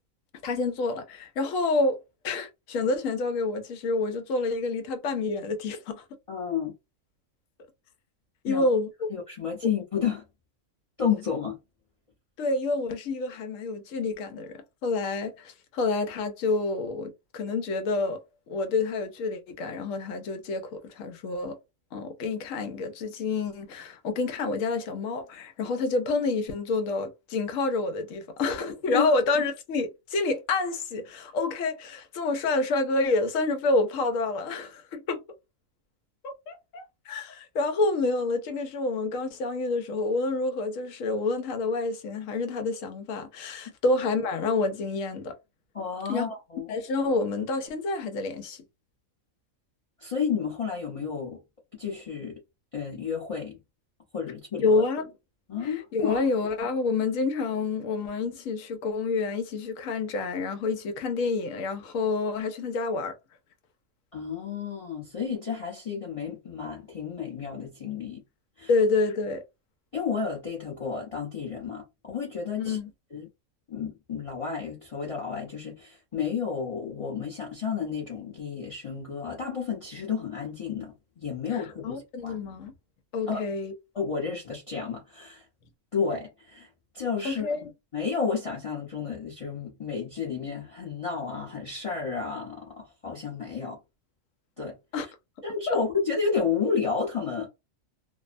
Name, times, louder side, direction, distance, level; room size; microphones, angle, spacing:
voice 1, 0.4-6.0 8.4-9.1 12.4-18.2 18.5-21.6 21.9-35.2 36.2-45.3 46.1-46.2 46.7-48.6 54.6-55.1 55.6-63.1 68.7-69.4 72.6-72.9 81.5-82.7 83.1-83.7 87.2-87.7 94.9-95.1 95.7-95.8, left 3 dB, 75° left, 1.0 m, -28 dB
voice 2, 6.3-6.7 8.5-8.7 9.1-10.2 11.0-11.6 28.9-29.4 45.7-46.7 50.0-51.4 51.8-52.3 52.7-53.6 54.1-54.8 55.5-56.2 64.1-68.2 68.6-68.7 69.9-72.8 73.1-73.3 73.7-82.3 83.3-83.4 83.9-85.4 85.9-86.7 86.9-93.8 94.6-94.8 95.4-97.5, left 6 dB, 30° left, 0.7 m, -31 dB
2.5 x 2.1 x 2.5 m
omnidirectional pair, 1.4 m